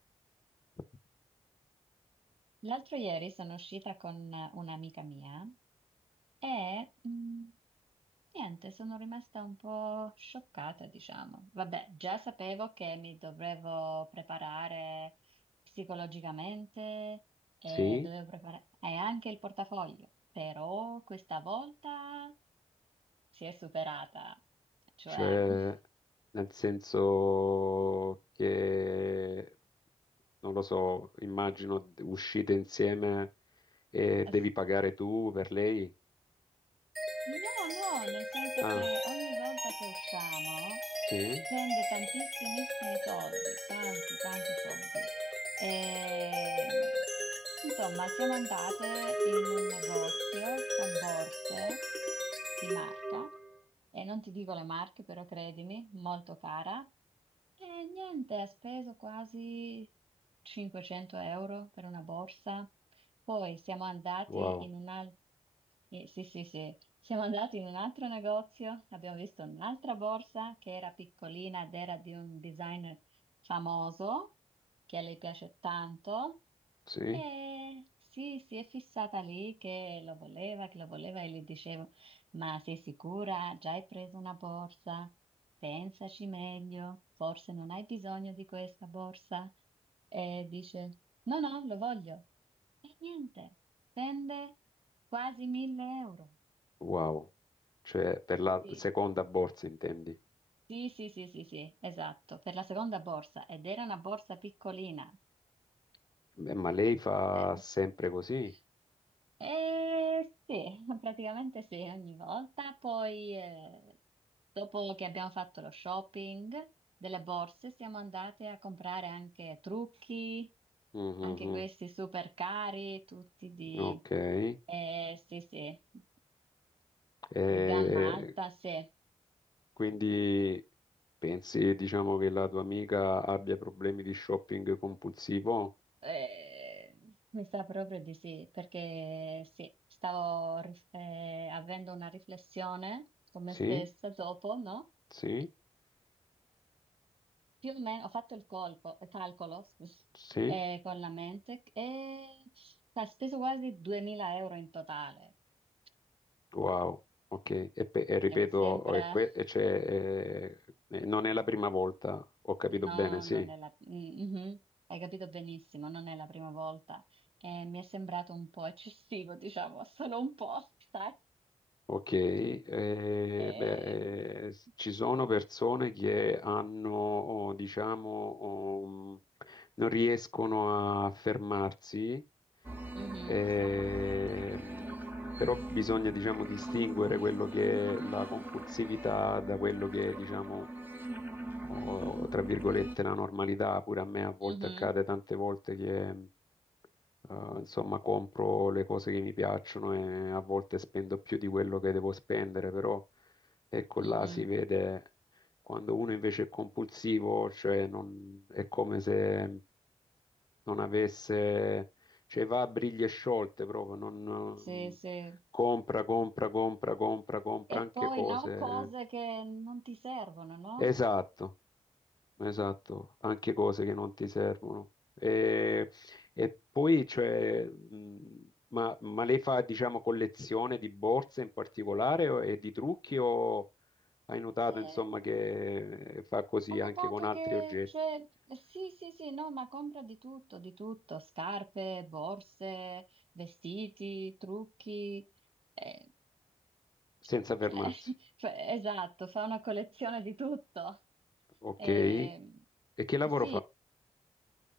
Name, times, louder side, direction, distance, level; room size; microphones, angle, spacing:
voice 1, 2.6-5.6 6.4-7.5 8.3-15.1 15.7-17.2 17.6-20.1 20.3-22.3 23.3-24.4 25.0-25.6 34.3-34.4 37.3-40.8 41.5-46.9 47.6-51.8 52.6-53.3 53.9-56.9 57.6-59.9 60.4-62.7 63.0-65.2 65.9-66.7 67.0-73.0 73.4-74.3 74.9-76.4 77.1-77.9 78.1-85.1 85.6-89.5 90.1-91.0 91.3-92.2 92.8-93.5 94.0-94.5 95.1-96.3 98.6-98.8 100.7-105.1 107.3-107.6 109.4-114.0 114.6-116.7 117.0-120.5 121.2-124.0 124.7-126.0 127.5-128.9 136.0-139.7 140.0-143.0 143.3-144.9 147.6-150.0 150.5-155.3 158.3-159.2 162.8-164.6 164.9-167.0 167.4-170.7 170.9-171.1 173.4-174.1 182.9-183.4 194.4-194.9 204.0-204.5 214.6-215.4 217.7-220.9 234.7-235.5 236.7-245.2 245.8-246.1 247.7-251.0 251.8-252.5 253.4-253.6, right 4 dB, 50° right, 0.7 m, -40 dB
voice 2, 17.7-18.1 25.1-25.8 26.3-29.5 30.4-33.3 33.9-35.9 38.6-38.9 41.1-41.4 64.3-64.6 76.9-77.2 96.8-97.3 97.8-100.1 106.4-108.5 120.9-121.6 123.7-124.6 127.3-128.3 129.8-130.6 131.2-135.7 143.5-143.8 145.1-145.5 150.1-150.6 156.5-157.0 157.5-160.5 160.9-163.5 171.9-179.2 179.5-182.2 183.3-184.9 185.4-190.7 191.7-196.3 197.3-203.0 203.7-205.0 205.7-209.6 210.7-211.8 212.3-214.9 215.5-217.9 218.2-218.9 220.8-221.5 222.4-224.8 225.2-226.5 226.8-231.5 231.7-233.6 234.3-237.9 247.2-247.9 251.6-252.3 253.1-253.6, left 3 dB, 35° left, 0.7 m, -32 dB
sound 1, 37.0-53.6, equal, ahead, 0.6 m, -36 dB
sound 2, 182.6-192.9, right 1 dB, 15° right, 1.2 m, -41 dB
8.5 x 5.3 x 2.5 m
cardioid pair, 65°, 12 cm